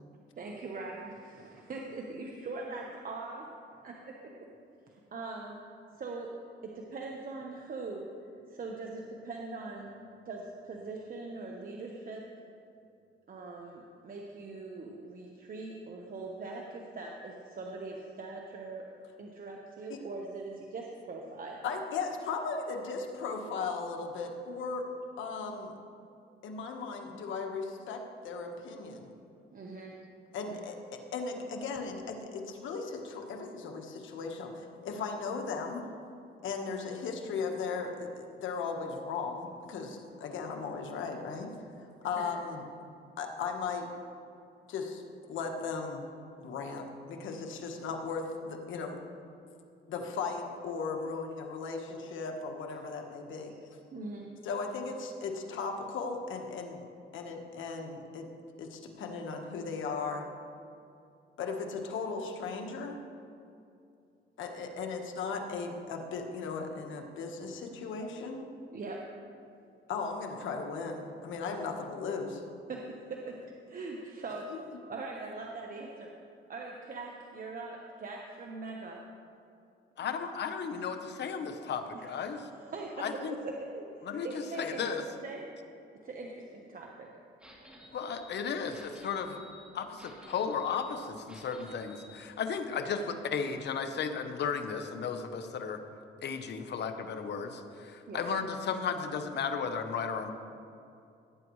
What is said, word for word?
Thank you, Ron. You sure that's off? um, so it depends on who. So does it depend on, does position or leadership um, make you retreat or hold back if that if somebody of stature interrupts you, or is it his disc profile? I, yeah, it's probably the disc profile a little bit, or um, in my mind, do I respect their opinion? Mm-hmm. And, and and again, it, it's really situ- everything's always situational. If I know them and there's a history of their, they're always wrong because again, I'm always right, right? Um, I, I might just let them rant because it's just not worth the, you know, the fight or ruining a relationship or whatever that may be. Mm-hmm. So I think it's it's topical and and. And it, and it, it's dependent on who they are. But if it's a total stranger, and, and it's not a, a bit, you know, in a business situation, yeah. Oh, I'm going to try to win. I mean, I have nothing to lose. So, all right, I love that answer. All right, Jack, you're up. Jack from Mega. I don't, I don't even know what to say on this topic, guys. I think. Let me just say this. It's an interesting topic. Well, it is. It's sort of opposite, polar opposites in certain things. I think just with age, and I say I'm learning this, and those of us that are aging, for lack of better words, yeah. I've learned that sometimes it doesn't matter whether I'm right or I'm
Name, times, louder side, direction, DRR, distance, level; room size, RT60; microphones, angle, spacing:
voice 1, 0.4-3.5 3.8-4.1 5.1-5.6 5.9-6.3 6.7-8.1 8.5-9.9 10.3-12.2 13.3-18.9 19.2-21.6 29.5-30.0 30.5-30.6 42.2-42.3 53.9-54.3 68.7-69.0 72.7-72.8 73.1-73.3 73.7-74.5 74.9-76.1 76.5-79.0 81.9-82.1 82.5-83.2 83.7-84.8 85.2-85.5 86.0-87.1 92.8-92.9 98.1-98.2, right 3 dB, 45° right, 0 dB, 1.1 m, -41 dB
voice 2, 21.6-24.9 25.2-25.7 26.4-29.1 30.3-35.9 36.4-41.5 42.0-42.6 43.2-43.9 44.7-45.0 45.3-46.1 46.4-49.0 49.9-53.5 54.4-56.8 57.1-58.3 58.6-60.3 61.4-63.0 64.4-68.5 69.9-72.4 74.5-74.6, left 4 dB, 75° left, 3 dB, 1.4 m, -37 dB
voice 3, 80.0-82.5 83.0-83.3 84.0-85.0 87.9-89.4 89.7-95.8 96.2-100.3, left 6 dB, 60° left, 7 dB, 1.0 m, -34 dB
sound 1, 87.4-92.2, equal, 5° right, 2.9 m, -54 dB
17.5 x 9.4 x 3.2 m, 2.6 s
cardioid pair, 90°, 20 cm